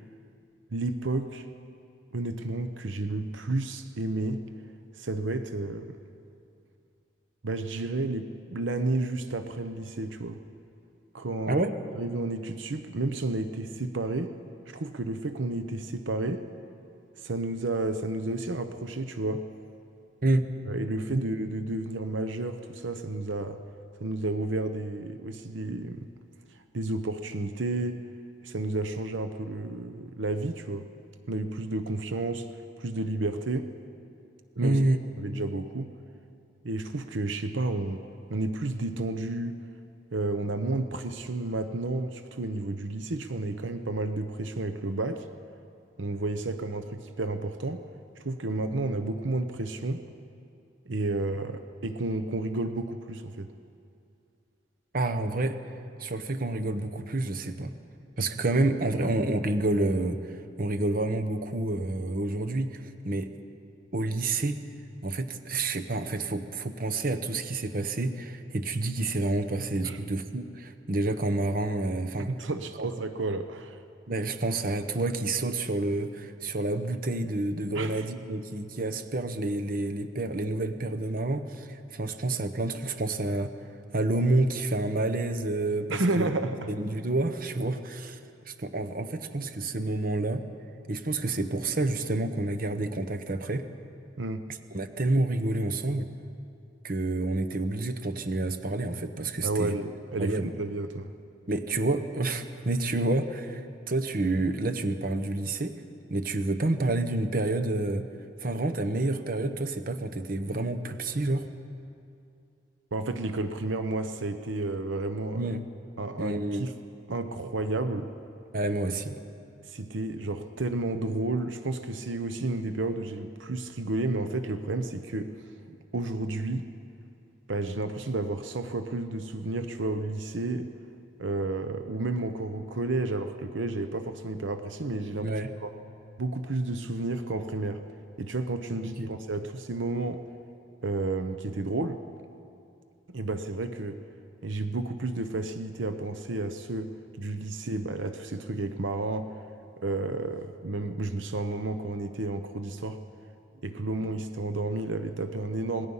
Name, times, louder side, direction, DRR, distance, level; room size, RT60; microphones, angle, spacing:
voice 1, 0.7-1.5 2.1-4.4 5.0-5.9 7.4-10.4 11.1-11.6 12.0-14.3 14.7-16.5 17.2-19.5 20.7-23.6 24.0-26.1 26.7-28.0 28.4-30.9 31.3-32.5 32.8-33.7 34.6-34.8 35.2-35.9 36.6-39.6 40.1-45.3 46.0-47.9 48.2-50.0 50.9-53.5 69.8-70.0 72.3-73.8 77.7-78.0 85.9-86.7 94.2-94.5 99.4-101.1 112.9-115.5 116.0-116.7 117.1-118.1 119.7-125.4 125.9-126.7 127.5-130.7 131.2-135.3 135.6-135.7 136.2-137.8 138.2-140.2 140.8-142.0 143.1-144.0 144.4-149.4 149.8-153.0 153.6-155.9, right 2 dB, 80° right, 9 dB, 0.9 m, -31 dB
voice 2, 34.6-35.0 54.9-55.6 56.0-57.7 58.2-63.3 63.9-64.6 65.0-72.3 72.8-72.9 74.1-83.5 83.9-86.3 86.7-88.2 88.5-90.4 90.9-93.7 94.7-96.1 96.8-99.7 100.2-100.5 101.5-105.8 106.1-108.1 108.4-111.5 115.4-115.6 116.2-116.7 118.5-119.1 135.2-135.5 138.8-139.1, right 2 dB, 50° right, 9 dB, 1.1 m, -29 dB
26.5 x 20.0 x 5.6 m, 2.5 s
head